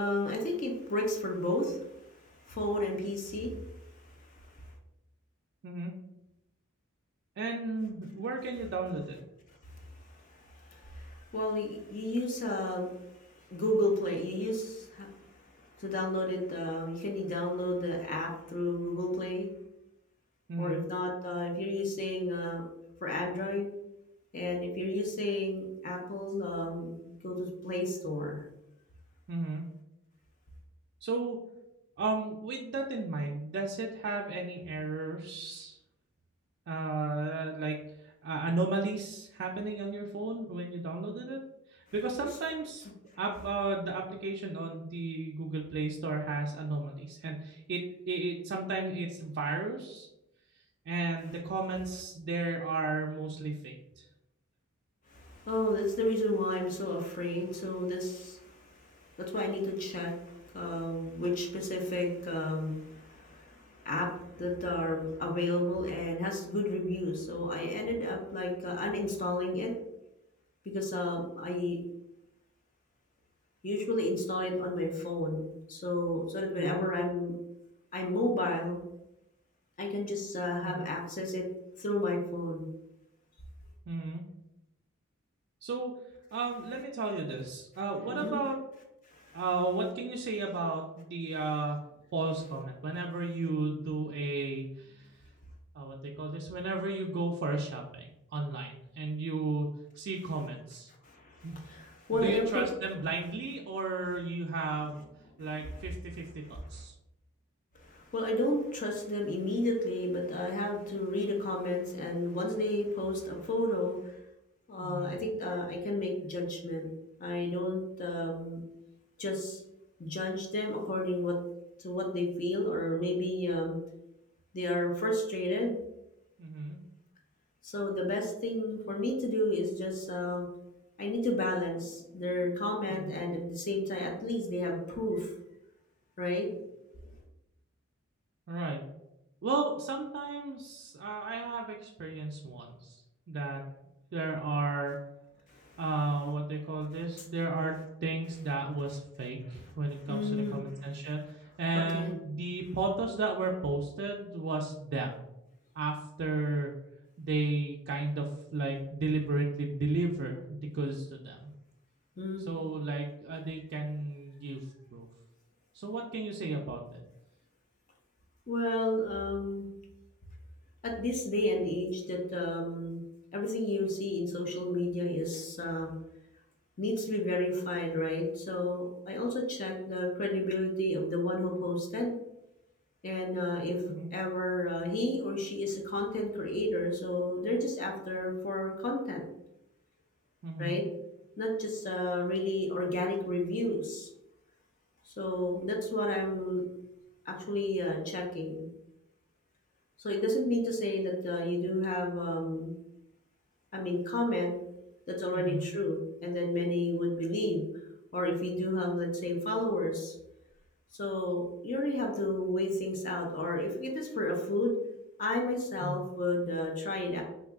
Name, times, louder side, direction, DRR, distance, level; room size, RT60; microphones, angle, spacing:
voice 1, 0.0-1.9 2.4-3.5 10.7-12.9 13.5-15.1 15.8-19.5 20.6-22.6 23.0-23.7 24.3-28.4 55.1-69.7 70.7-71.8 73.6-77.4 77.9-78.8 79.8-81.4 81.8-82.7 88.1-88.4 89.1-89.4 101.0-102.6 105.4-105.7 107.8-114.1 114.7-116.9 117.2-118.6 119.2-119.6 120.0-121.4 121.8-123.8 124.5-125.8 127.6-130.5 131.0-135.3 136.2-136.6 137.0-137.1 145.5-145.8 150.1-150.6 151.7-152.1 162.2-162.5 168.5-169.7 170.8-173.0 173.3-175.9 176.8-182.2 183.0-189.2 190.6-190.8 191.4-194.1 195.1-196.6 197.3-198.7 200.0-202.8 203.7-204.6 205.1-207.6 208.1-210.1 211.0-214.7 215.2-217.2, left 1 dB, 40° left, 2 dB, 0.5 m, -32 dB
voice 2, 7.4-9.2 20.5-20.8 29.3-29.7 31.0-31.4 32.0-35.8 36.7-41.4 41.7-42.9 43.2-50.1 50.9-54.1 76.6-76.8 80.7-80.9 83.9-84.2 85.6-85.9 86.3-88.6 89.3-91.8 92.1-95.1 95.7-99.7 100.0-100.9 101.4-101.6 102.2-105.0 105.4-106.4 106.7-106.9 114.8-115.1 126.4-126.8 132.9-133.1 138.5-138.8 139.4-143.6 144.1-145.0 145.8-147.7 148.0-155.2 155.8-156.7 157.2-161.5 162.5-165.1 165.7-167.0 183.9-184.1 190.4-190.8 205.3-205.7 215.8-216.0, right 3 dB, 55° right, 0 dB, 0.3 m, -34 dB
2.8 x 2.3 x 3.4 m, 0.84 s
head